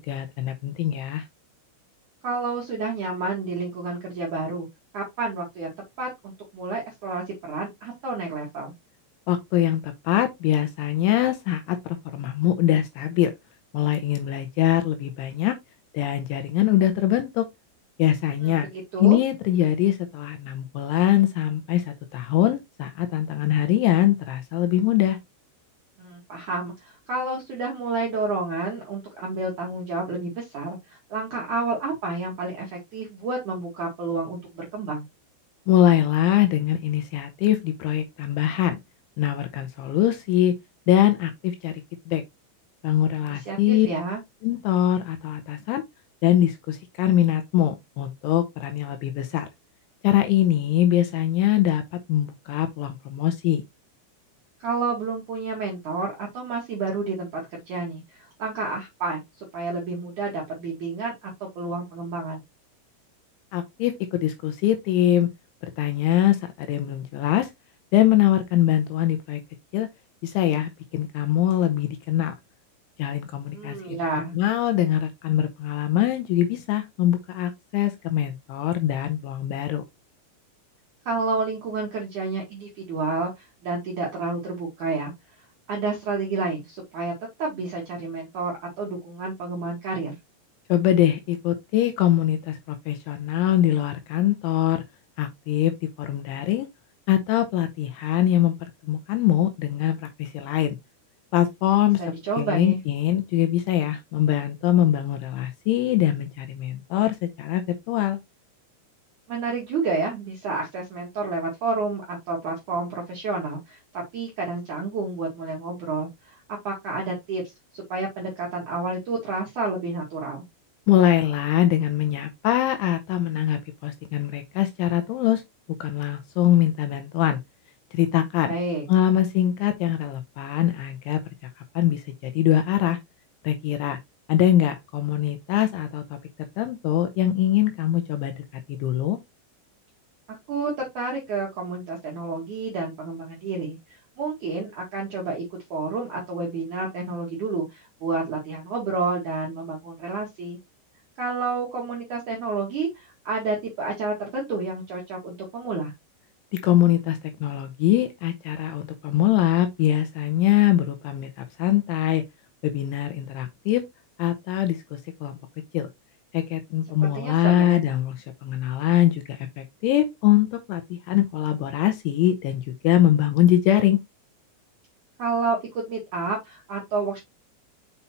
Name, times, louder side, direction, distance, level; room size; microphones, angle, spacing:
voice 1, 0.1-1.3 9.3-13.3 13.7-15.6 15.9-17.5 18.0-18.7 19.0-25.2 35.7-38.8 39.2-40.5 40.9-42.2 42.8-43.9 44.4-45.8 46.2-49.5 50.0-51.8 52.1-53.6 63.5-65.3 65.8-67.5 67.9-69.4 69.7-69.9 70.2-72.3 73.0-74.0 74.3-79.8 90.7-94.8 95.2-96.7 97.1-98.5 98.8-100.8 101.3-102.0 102.4-108.2 120.9-125.4 125.8-127.4 127.9-128.5 128.9-131.2 131.8-133.0 133.4-134.0 134.3-136.0 136.6-138.4 138.7-139.2 156.6-161.3 161.6-162.2 162.6-163.8 164.2-165.4 165.7-165.9 166.3-168.2 168.4-174.0, left 12 dB, 85° left, 2.9 m, -22 dB
voice 2, 2.2-4.7 4.9-8.7 18.4-19.2 26.0-35.1 43.2-44.2 54.6-62.4 73.5-74.3 81.1-85.1 85.7-87.1 87.4-90.2 102.0-102.8 109.3-117.4 117.7-120.5 128.5-128.9 140.3-150.6 151.2-155.9 167.0-167.9 175.2-177.2, right 3 dB, 65° right, 1.9 m, -30 dB
7.0 x 5.4 x 2.8 m
omnidirectional pair, 6.0 m